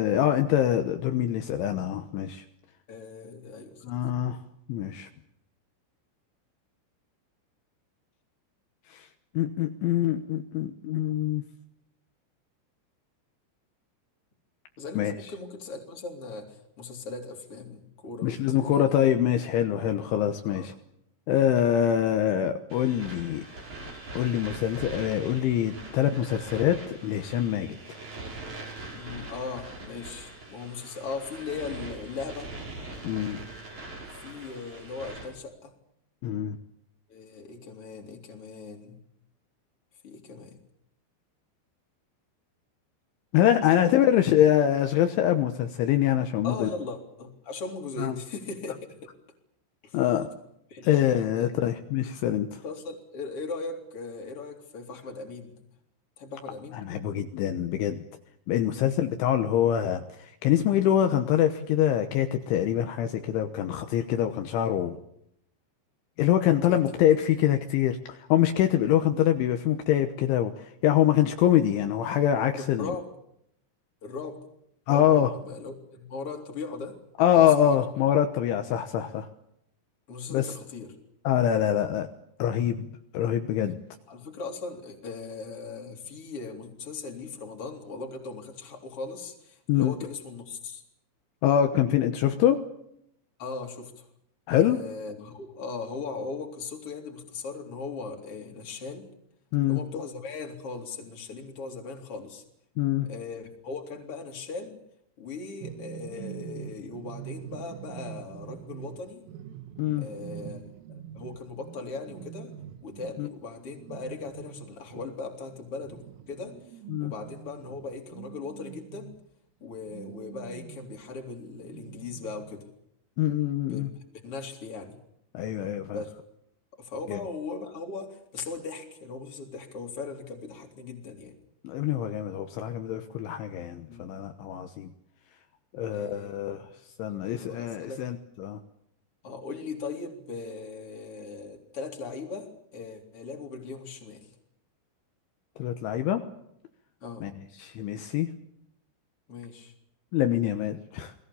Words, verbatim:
اه انت دور مين اللي يسأل؟ انا اه ماشي. آه ايوه صح. اه ماشي. اسألني مثلا، ممكن ماشي. ممكن تسألني مثلا آه، مسلسلات، افلام، مش كورة لازم كده كورة؟ يعني. طيب ماشي، حلو حلو خلاص ماشي. اه آه قول لي. قول لي مسلسل، آه قول لي ثلاث مسلسلات لهشام ماجد. اه ماشي، هو مسلسل اه في اللي هي اللعبة، مم. وفي آه، اللي هو اشغال شقة. مم. آه، ايه كمان ايه كمان في ايه كمان؟ انا انا اعتبر ش- آه، اشغال شقة مسلسلين يعني عشان هم اه جزء. يلا، عشان هم جزئين. اه اه. آه، طيب ماشي، سأل انت. انت اصلا ايه إيه رايك آه، ايه رايك في في احمد امين؟ تحب احمد انا امين؟ بحبه جدا بجد. المسلسل بتاعه اللي هو كان اسمه ايه، اللي هو كان طالع فيه كده كاتب تقريبا، حاجه زي كده، وكان خطير كده وكان شعره، اللي هو كان طالع كاتب. مكتئب فيه كده كتير. هو مش كاتب، اللي هو كان طالع بيبقى فيه مكتئب كده و... يعني هو ما كانش كوميدي، يعني هو حاجه عكس ال... الرعب، الرعب اللي هو اه ما اللي هو ما وراء الطبيعه ده. اه اه اسمه اه اه، ما وراء الطبيعه، صح صح صح. المسلسل ده بس خطير. اه لا لا لا لا، رهيب رهيب بجد. على فكره اصلا آه، في مسلسل ليه في رمضان، والله بجد هو ما خدش حقه خالص، اللي مم. هو كان اسمه النص. اه كان فين؟ انت شفته؟ اه شفته. حلو. آه هو اه هو هو قصته يعني باختصار ان هو آه نشال، اللي هم مم. بتوع زمان خالص، النشالين بتوع زمان خالص. مم. آه هو كان بقى نشال، و آه وبعدين بقى بقى راجل وطني. مم. آه هو كان مبطل يعني وكده، وتاب، مم. وبعدين بقى رجع تاني عشان الأحوال بقى بتاعت البلد وكده. مم. وبعدين بقى إن هو بقى إيه، كان راجل وطني جدا، و- وبقى إيه، كان بيحارب ال- الإنجليز بقى وكده، مم. ب- مم. بالنشل يعني. ايوه ايوه فاهم. بس فهو بقى جامد. هو بقى هو بس هو ضحك يعني، هو مسلسل ضحك، هو فعلا اللي كان بيضحكني جدا يعني. يا ابني هو جامد، هو بصراحه جامد قوي في كل حاجه يعني، فلا لا هو عظيم. آه أه استنى، اس- طب آه، اسال أسألك. انت اه. اه قول لي طيب، آه... تلات لعيبة آه... لعبوا برجليهم الشمال. ثلاث لعيبه. اه ماشي، ميسي. ماشي. لامين يامال.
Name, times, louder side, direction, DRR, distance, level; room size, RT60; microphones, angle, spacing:
voice 1, 0.0-2.5 3.8-4.4 4.7-5.1 8.9-9.1 9.4-11.4 15.0-15.1 18.2-20.8 21.3-23.5 24.2-27.8 33.0-33.4 36.2-36.6 43.3-46.7 48.0-48.2 49.9-50.3 50.8-52.6 56.7-58.1 58.5-65.0 66.2-73.0 74.9-75.3 77.2-79.3 80.3-80.5 81.3-82.1 82.4-82.9 83.1-83.8 89.7-90.0 91.4-92.6 94.5-94.8 99.5-99.8 102.8-103.1 109.8-110.1 113.2-113.3 116.9-117.1 123.2-123.9 125.4-126.0 127.1-127.2 131.6-134.9 135.7-136.7 137.0-138.6 145.6-146.2 147.2-147.3 147.6-148.3 150.1-151.1, left 11 dB, 75° left, 6 dB, 3.4 m, -25 dB
voice 2, 2.9-3.8 14.8-18.8 20.4-20.7 28.9-32.5 34.0-35.7 37.1-39.0 40.0-40.6 46.4-48.8 49.8-50.0 50.7-51.0 51.3-51.5 52.6-55.6 56.2-56.8 58.6-58.9 66.7-66.8 72.5-73.1 74.0-74.4 74.9-77.0 77.3-77.8 80.1-81.0 84.1-90.8 93.4-94.1 94.5-99.1 99.6-102.4 103.1-104.8 105.2-109.2 110.0-110.6 110.9-112.5 112.8-116.6 117.0-119.2 119.6-122.7 123.6-123.9 124.2-125.0 125.9-126.1 126.8-131.3 133.9-134.1 135.9-136.6 137.3-138.0 139.2-144.3 147.0-147.3 149.3-149.7, left 4 dB, 30° left, 2 dB, 3.9 m, -39 dB
sound 1, 22.7-35.3, right 2 dB, 35° right, 6.9 m, -42 dB
sound 2, 105.6-119.3 119.7-122.6, right 11 dB, 80° right, 3.9 m, -45 dB
29.5 x 20.5 x 7.1 m, 0.76 s
omnidirectional pair, 5.9 m